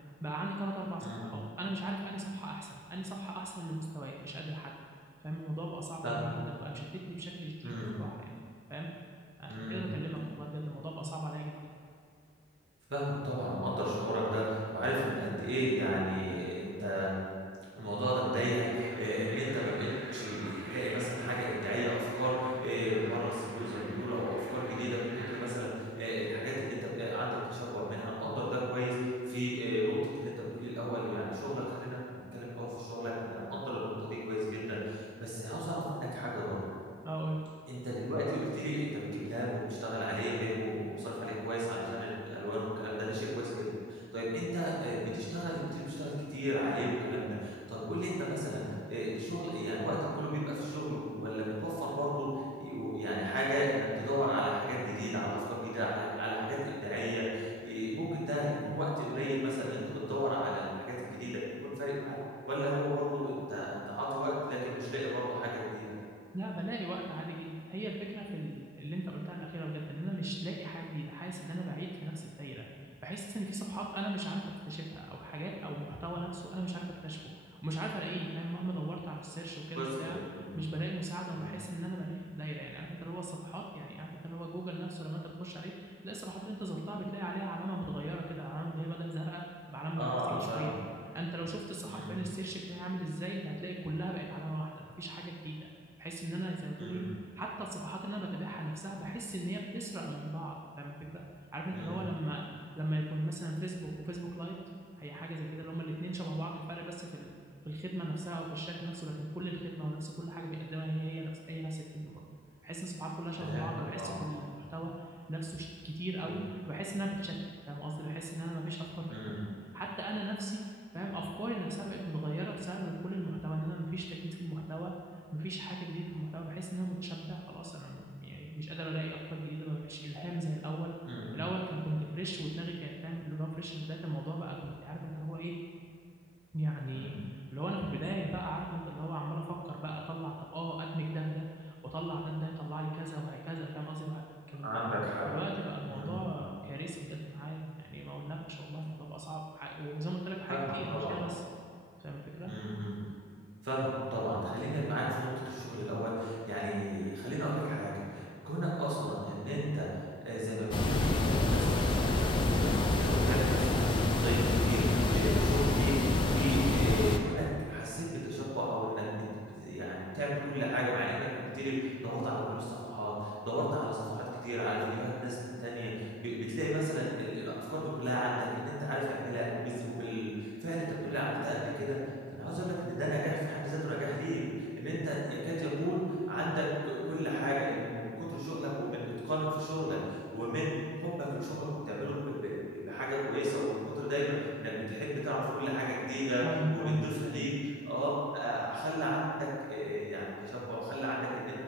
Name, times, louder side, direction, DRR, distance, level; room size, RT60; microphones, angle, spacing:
voice 1, 0.2-4.7 5.2-8.3 8.7-8.9 9.4-11.7 37.0-37.4 66.3-80.2 80.5-89.4 89.7-90.7 91.1-95.6 96.0-101.2 101.5-102.4 102.8-104.6 105.0-107.3 107.6-112.2 112.6-117.3 117.7-119.1 119.7-120.6 120.9-124.9 125.3-130.9 131.3-135.5 136.5-144.2 144.5-144.8 145.3-151.4 152.0-152.5 196.4-197.0, right 1 dB, 15° right, -1 dB, 0.6 m, -38 dB
voice 2, 6.0-6.4 7.6-8.0 9.5-9.8 12.9-17.2 17.8-36.7 37.7-48.6 48.9-62.2 62.5-65.9 79.7-80.6 81.4-81.5 89.9-90.8 91.9-92.2 96.8-97.1 101.7-102.0 113.4-114.1 116.2-116.4 119.1-119.4 131.1-131.3 136.9-137.2 144.6-145.3 145.9-146.4 150.5-151.2 152.4-153.0 153.6-182.0 182.3-201.5, equal, 90° right, -5 dB, 2.1 m, -34 dB
sound 1, 18.3-25.6, right 2 dB, 70° right, 0.8 m, -46 dB
sound 2, 160.7-167.2, left 2 dB, 30° left, 0.4 m, -28 dB
9.2 x 5.8 x 3.8 m, 2.1 s
head